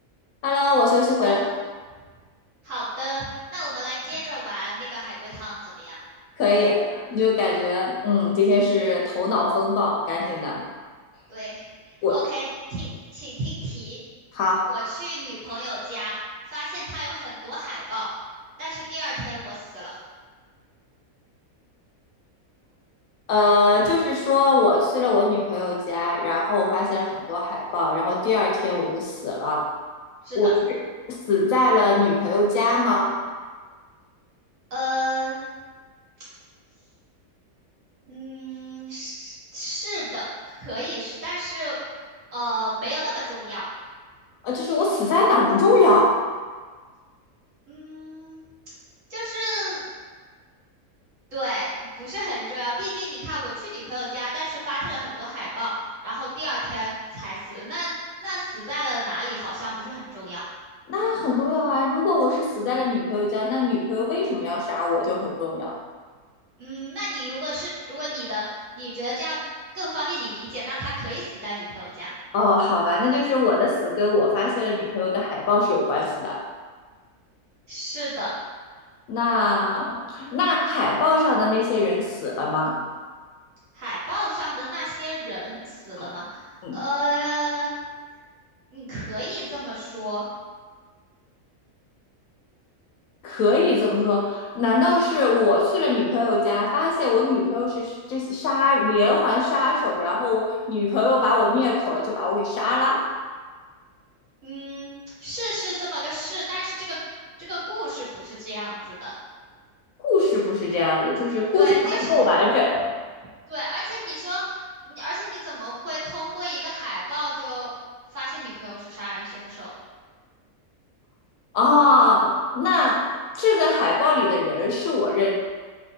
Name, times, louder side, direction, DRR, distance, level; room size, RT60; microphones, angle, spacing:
voice 1, 0.4-1.4 6.4-10.6 12.0-12.2 14.3-14.7 23.3-29.7 30.4-30.5 31.1-33.2 44.4-46.2 60.9-65.7 72.3-76.4 79.1-82.8 86.0-86.1 86.6-86.8 93.2-103.1 110.0-112.8 121.5-125.3, left 3 dB, 75° left, -2 dB, 1.0 m, -21 dB
voice 2, 1.2-1.6 2.6-6.0 11.3-14.0 14.7-16.2 16.5-18.1 18.6-19.9 30.2-30.5 34.7-35.4 38.0-41.8 42.3-43.7 47.7-48.4 49.1-49.8 51.3-60.4 66.6-69.4 69.7-72.1 77.7-78.3 83.7-87.7 88.7-90.2 104.4-104.9 105.2-107.0 107.5-109.1 111.5-112.2 113.5-117.7 118.1-119.7, equal, 60° right, -10 dB, 1.6 m, -31 dB
3.3 x 2.8 x 2.7 m, 1.4 s
omnidirectional pair, 1.6 m